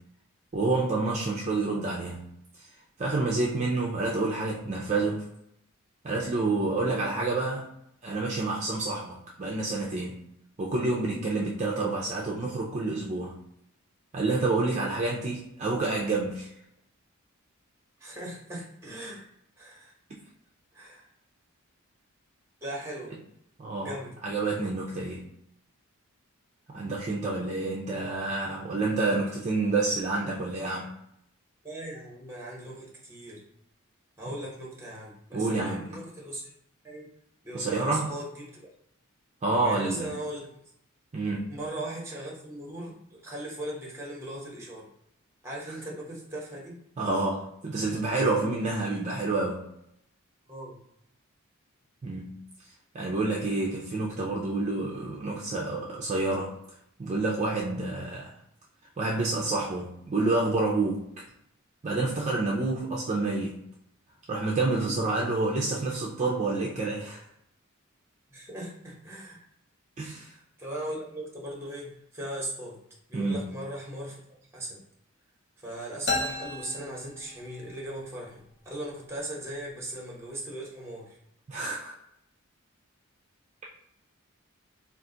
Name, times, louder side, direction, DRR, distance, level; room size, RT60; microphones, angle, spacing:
voice 1, 0.5-2.3 2.6-2.7 3.0-5.2 6.0-7.7 8.0-10.2 10.6-13.4 14.1-16.5 23.6-24.0 24.2-25.3 26.7-30.9 35.3-36.0 37.5-38.1 39.4-40.1 41.1-41.6 45.7-45.8 47.0-49.6 52.0-52.5 52.9-56.6 57.0-58.3 59.0-61.1 61.8-63.6 64.3-67.2 70.0-70.3 73.1-73.5 81.5-81.9, right 3 dB, 35° right, -3 dB, 0.4 m, -28 dB
voice 2, 18.0-19.2 19.6-19.9 20.7-21.1 22.6-23.1 23.8-24.1 31.6-33.4 34.2-36.4 36.8-37.1 37.4-38.7 39.6-40.6 41.5-44.9 45.4-46.8 50.5-50.8 68.3-69.4 70.6-72.8 73.1-74.2 74.5-74.8 75.6-81.2, right 1 dB, 15° right, -4 dB, 0.9 m, -38 dB
sound 1, 76.1-77.8, left 2 dB, 55° left, 0.6 m, -33 dB
2.4 x 2.4 x 3.8 m, 0.76 s
head